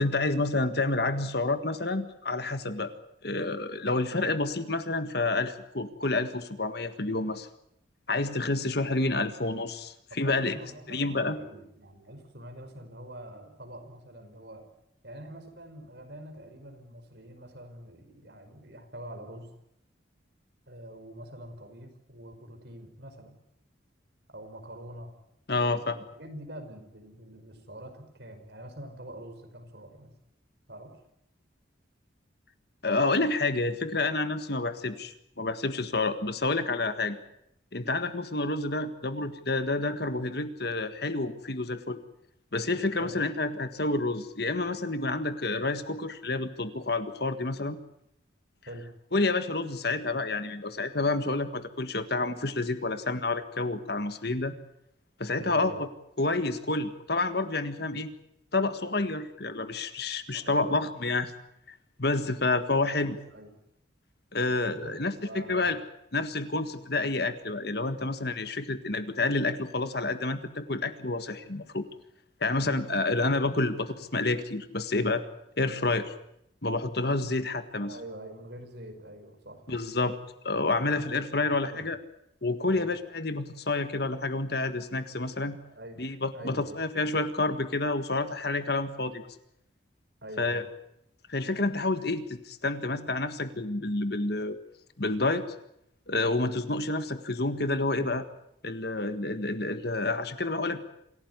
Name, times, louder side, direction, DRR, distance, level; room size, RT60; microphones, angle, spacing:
voice 1, 0.0-2.9 3.2-7.5 8.1-10.6 10.9-11.4 25.5-26.0 32.8-37.2 37.7-42.0 42.5-47.8 49.1-54.5 55.2-55.9 56.2-58.1 58.5-61.3 61.7-63.2 64.3-65.8 66.1-71.8 72.4-75.2 75.6-76.1 76.6-77.9 79.7-80.2 80.4-82.0 82.4-85.6 86.0-89.2 90.4-90.6 91.3-94.6 95.0-95.4 96.1-98.3 98.6-100.8, left 2 dB, 55° left, 10 dB, 1.7 m, -29 dB
voice 2, 10.1-14.6 15.0-19.5 20.7-23.4 24.3-25.1 25.5-30.1 30.7-31.0 43.0-43.1 48.7-48.9 55.4-55.9 60.3-60.8 62.7-63.5 64.8-65.7 77.9-79.7 80.8-81.9 82.6-82.9 85.6-86.0 86.3-86.8 90.2-90.7, right 1 dB, 55° right, 6 dB, 5.4 m, -45 dB
27.0 x 17.0 x 9.5 m, 0.77 s
head